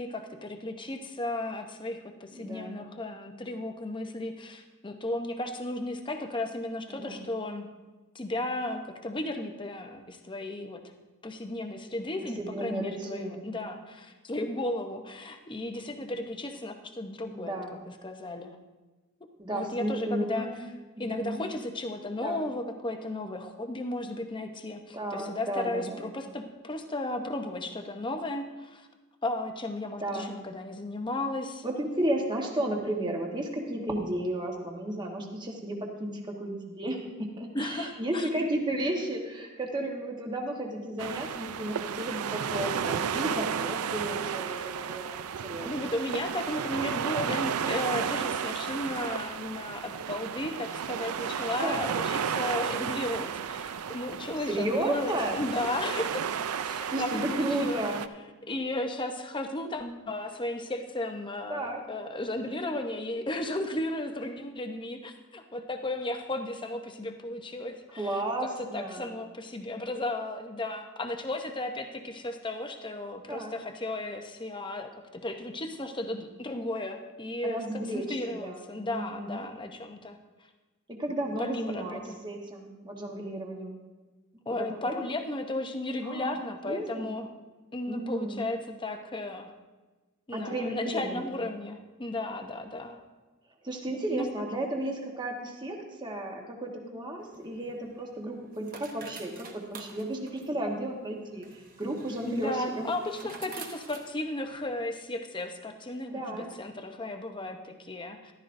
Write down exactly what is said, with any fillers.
и как-то переключиться от своих вот Да. повседневных э, тревог и мыслей, ну, то, мне кажется, нужно искать как раз именно что-то, Да. что тебя как-то выдернет э, из твоей вот повседневной среды, или, по крайней Повседневной мере, твою, рутины. да, твою голову, и действительно переключиться на что-то другое, вот как вы Да. сказали. Да, Вот с я м тоже, когда м иногда хочется чего-то Да. нового, какое-то новое хобби, может быть, найти, то Так, всегда стараюсь да-да-да. про просто просто опробовать что-то новое, а, чем я, может быть, еще Да. никогда не занималась. Вот интересно, а что, например? Вот есть какие-то идеи у вас там? Я не знаю, может, вы сейчас мне подкинете какую-нибудь идею? Есть ли какие-то вещи, которыми вот вы давно хотите заняться, например, хотели бы попробовать? Или концерты уже вот такие вот Ну вот у интересные? меня так, например, было, я, э, тоже совершенно на от балды, так сказать, начала Так. учиться жонглировать. Научилась жонглировать, Серьезно? да, Слушайте, это активно. круто! И щас хожу там по своим секциям, Так. э, э, жонглирования и жонглирую с другими людьми. Вот такое у меня хобби само по себе получилось. Как-то так само Классно! по себе образовалось, да. А началось это опять-таки всё с того, что просто Так. хотелось, а, как-то переключиться на что-то д другое и Развлечь себя. сконцентрироваться, да, да, Мгм. на чём-то И как давно вы помимо работы. занимаетесь этим, вот жонглированием? Ой, Давно? пару лет, но это очень А, нерегулярно, серьезно? поэтому, ну, Мгм. получается так, э, От на времени к начальном времени, да? уровне. Да, да, да. Слушайте, интересно, а для Ну этого есть какая-то секция, какой-то класс или это просто группа пони как вообще? Как вот вообще? Я даже не представляю, где вот найти группу Да, жонглёрщиков. обычно в каких-то спортивных, э, секциях, в спортивных, может быть, Да. центрах, э, бывают такие.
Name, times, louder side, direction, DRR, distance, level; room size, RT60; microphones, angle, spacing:
voice 1, 0.0-7.7 8.1-10.8 11.2-17.6 18.0-18.6 19.5-20.5 21.0-28.9 29.2-31.6 37.5-38.3 45.7-56.2 56.7-57.8 58.5-68.2 68.6-77.6 77.9-80.2 81.4-82.2 84.5-87.3 87.7-89.5 90.3-93.0 94.1-94.3 102.2-108.3, left 1 dB, 20° left, 5 dB, 0.7 m, -35 dB
voice 2, 2.3-2.8 6.9-7.3 12.4-13.4 17.3-17.8 19.4-20.5 21.0-21.4 22.2-22.4 24.9-26.1 30.0-30.3 31.6-45.2 45.4-45.7 51.6-51.9 53.9-54.0 54.5-55.4 56.9-58.1 61.5-61.8 68.0-69.2 73.3-73.5 77.4-79.5 81.0-83.8 84.5-84.9 86.0-86.4 86.6-87.1 87.9-88.4 90.3-91.4 93.6-102.9 106.1-106.5, right 1 dB, 20° right, 1 dB, 1.2 m, -33 dB
sound 1, 41.0-58.1, right 7 dB, 80° right, 0.4 m, -33 dB
sound 2, 97.2-104.9, right 4 dB, 40° right, 1.0 m, -49 dB
14.0 x 12.5 x 2.6 m, 1.2 s
head